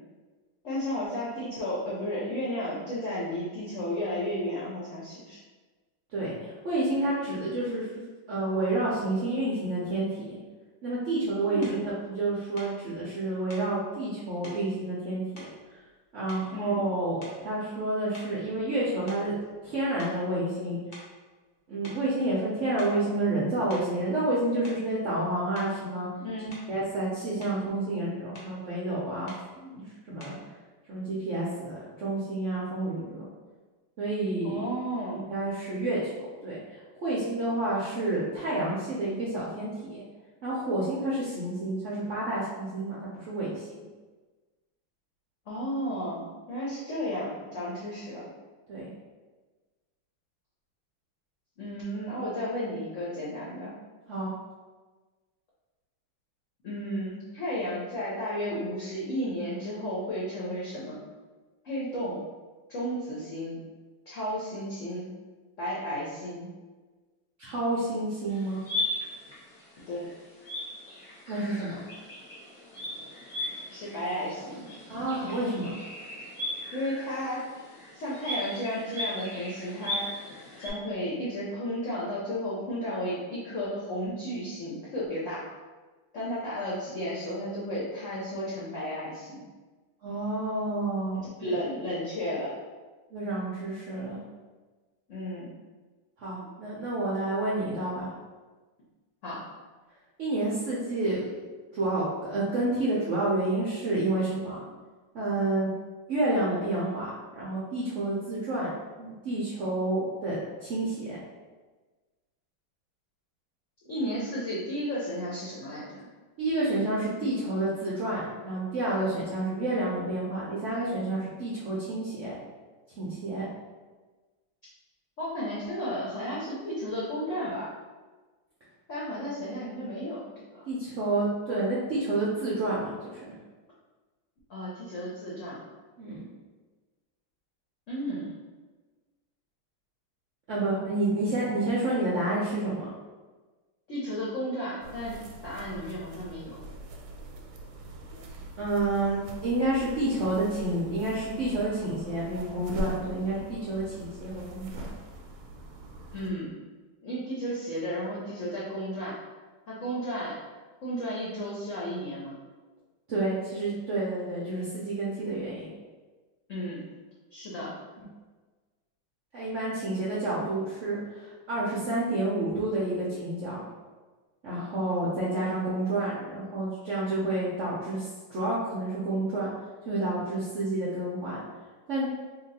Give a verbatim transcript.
但是好像地球呃不是月亮正在离地球越来越远，好像是是。对，卫星它指的就是呃围绕行星运行的天体。那么地球的卫星呢，不就是说指的是围绕地球运行的天体？然嗯后他说的是，因为月球它是天然的卫星，嗯，卫星也分天然卫星跟人造卫星。人造卫星就是那些导航啊，什么 嗯 G P S 啊、气象通信啊这种，什么北斗啊，什么什么 G P S 中心啊、风云这种。所以应哦该是月球。对，彗星的话是太阳系的一个小天体，然后火星它是行星，它是八大行星嘛，它不是卫星。哦，原来是这个样，长知识了。对，嗯，那我再问你一个简单的。好，嗯，太阳在大约五十亿年之后会成为什么？黑洞、中子星、超新星、白矮星。超新星吗？对，那是什么？是白矮星。啊？为什么？因为它像太阳这样质量的恒星，它将会一直膨胀，到最后膨胀为一颗红巨星，特别大。当它大到极点的时候，它就会坍缩成白矮星，哦，冷冷却了。又长知识了。嗯，好，那那我来问你一道吧。好，一年四季主要呃更替的主要原因是因为什么？呃，月亮的变化，然后地球的自转，地球的倾斜。一年四季第一个选项是什么来着？第一个选项是地球的自转，然后第二个选项是月亮的变化，第三个选项是地球倾斜，倾斜。我感觉这个好像是地球的公转吧，但好像选项里面没有这个。地球，对，那地球的自转嘛，就是，啊、地球的自转。嗯，嗯，啊不，你你先你先说你的答案是什么？地球的公转，但答案里面好像没有。嗯，应该是地球的倾，应该是地球的倾斜和公转，对，应该是地球的倾斜和公转。嗯，因为地球斜着，然后地球在公转，它公转公转一周需要一年嘛。对，其实对对对，就是四季更替的原因。嗯，是的。它一般倾斜的角度是二十三点五度的一个倾角，然后再加上公转，然后这样就会导致主要可能是公转，就会导致四季的更换。但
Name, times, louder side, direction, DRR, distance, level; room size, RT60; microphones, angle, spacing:
voice 1, 0.6-5.4 11.5-11.8 16.5-16.8 26.2-26.6 34.4-35.2 45.5-48.3 51.6-53.7 56.6-61.0 61.6-62.2 62.7-63.6 64.1-65.2 65.6-66.5 69.9-70.1 73.7-74.7 76.7-77.5 77.9-80.1 80.6-85.4 86.1-89.4 91.4-92.5 95.1-95.5 99.2-99.5 113.8-116.0 125.2-127.7 128.9-130.2 134.5-135.6 137.9-138.3 143.9-146.6 156.1-156.5 157.0-159.1 159.7-160.4 160.8-162.3 166.5-166.8 167.3-167.8, equal, 60° left, -7 dB, 0.8 m, -33 dB
voice 2, 6.1-10.4 10.8-15.5 16.1-19.3 19.6-20.8 21.7-26.1 26.7-29.3 29.6-30.3 30.9-33.2 34.0-34.6 35.1-36.6 36.9-40.0 40.4-43.7 48.7-48.9 54.1-54.3 67.4-68.6 71.3-71.8 74.9-75.8 90.0-91.7 93.1-94.2 96.2-98.1 100.2-101.4 101.7-104.6 105.1-105.7 106.1-107.1 107.4-108.7 109.0-111.2 116.4-122.3 123.0-123.5 130.7-133.2 136.0-136.2 140.5-142.8 148.1-148.2 148.6-154.9 163.1-165.7 169.3-173.6 174.4-179.5 179.8-181.4 181.9-182.1, right 2 dB, 65° right, -7 dB, 0.7 m, -29 dB
sound 1, 11.6-11.8 12.5-12.8 13.5-13.7 14.4-14.6 15.3-16.0 16.3-16.7 17.2-17.5 18.1-19.7 20.0-20.2 20.9-21.2 21.8-22.1 22.6-23.1 23.7-23.9 24.6-24.9 25.5-25.8 26.5-26.8 27.2-27.6 28.3-28.6 29.3-29.5 30.2-30.5, equal, 75° left, 0.4 m, -48 dB
sound 2, 68.3-80.7, left 1 dB, 20° left, 0.9 m, -38 dB
sound 3, 144.8-156.3, right 1 dB, 90° right, 1.4 m, -42 dB
2.8 x 2.7 x 4.1 m, 1.3 s
omnidirectional pair, 2.2 m